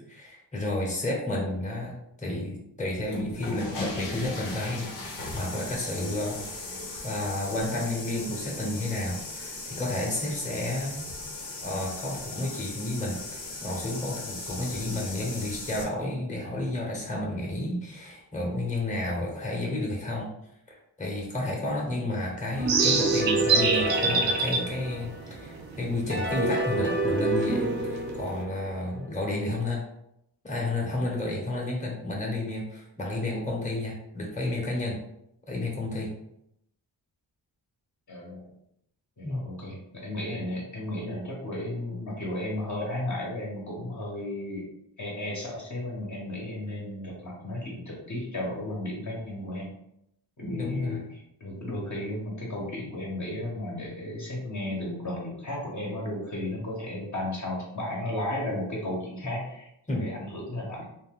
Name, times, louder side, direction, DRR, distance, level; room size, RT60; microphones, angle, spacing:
voice 1, 0.1-4.9 5.3-6.7 7.0-11.1 11.6-20.3 21.0-29.8 30.4-35.0 35.5-36.1 39.2-39.4 50.4-51.0 59.9-60.1, left 1 dB, 15° left, -2 dB, 0.9 m, -31 dB
sound 1, 3.0-15.8, left 3 dB, 90° left, 0.8 m, -38 dB
sound 2, 22.5-28.4, right 5 dB, 75° right, 0.6 m, -28 dB
sound 3, 22.6-25.4 26.1-28.9, right 2 dB, 25° right, 0.6 m, -28 dB
voice 2, 38.1-38.5 39.2-44.7 45.0-49.7 50.4-60.8, left 1 dB, 40° left, -3 dB, 0.9 m, -34 dB
2.7 x 2.2 x 3.6 m, 0.79 s
wide cardioid pair, 65°, 45 cm